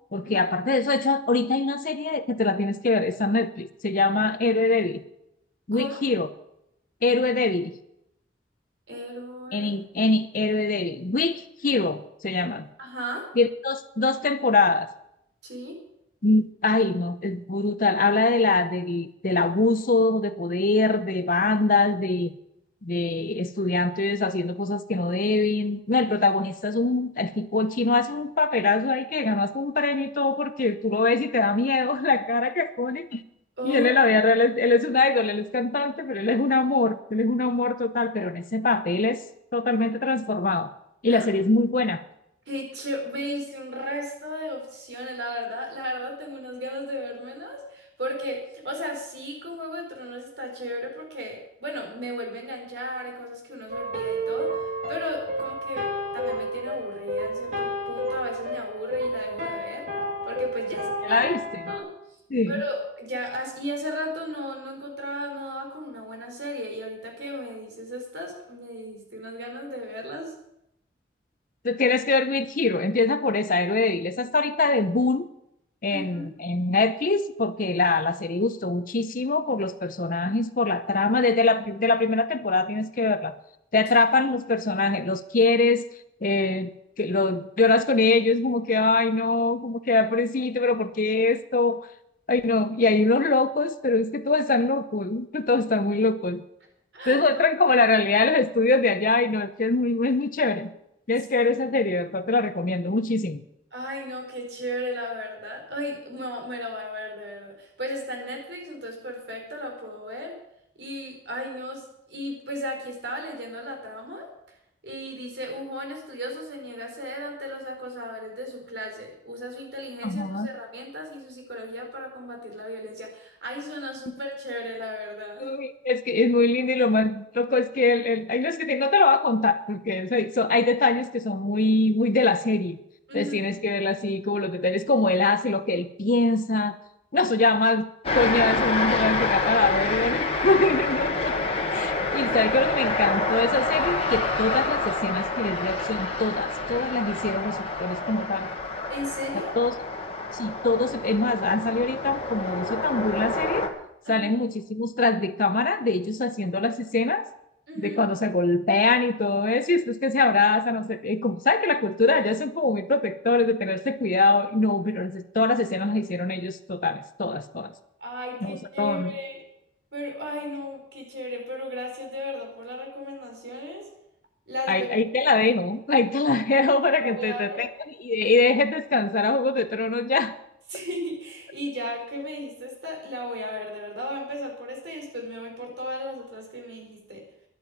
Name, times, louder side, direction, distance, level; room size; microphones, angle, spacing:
voice 1, 0.1-5.0 5.7-6.3 7.0-7.7 9.5-12.7 13.4-14.9 16.2-22.3 22.8-33.2 33.6-39.2 39.5-40.7 41.0-42.0 61.0-61.7 62.3-62.5 71.6-75.3 75.8-83.3 83.7-85.9 86.2-91.9 92.3-96.4 97.0-100.7 101.1-103.4 120.0-120.5 125.4-132.8 133.1-136.8 137.1-137.9 138.2-141.4 141.7-148.5 149.6-149.7 150.3-153.7 154.1-157.3 157.8-167.7 168.4-169.1 174.7-177.7 178.0-180.3, left 3 dB, 50° left, 0.7 m, -23 dB
voice 2, 8.9-9.7 12.8-13.3 15.4-15.7 33.6-33.9 41.1-41.3 42.5-55.9 56.1-59.9 60.2-61.2 61.7-61.9 62.5-70.3 75.9-76.3 96.9-97.2 103.7-110.4 110.8-114.3 114.8-125.5 133.1-133.3 141.8-142.5 148.9-149.6 154.0-154.3 157.7-158.0 168.0-169.4 169.9-173.9 174.5-174.9 176.9-177.6 180.7-187.2, equal, 80° right, 4.6 m, -35 dB
sound 1, 53.7-61.8, equal, 45° right, 2.7 m, -31 dB
sound 2, 138.0-153.7, left 3 dB, 35° left, 1.4 m, -27 dB
11.0 x 8.9 x 9.6 m
head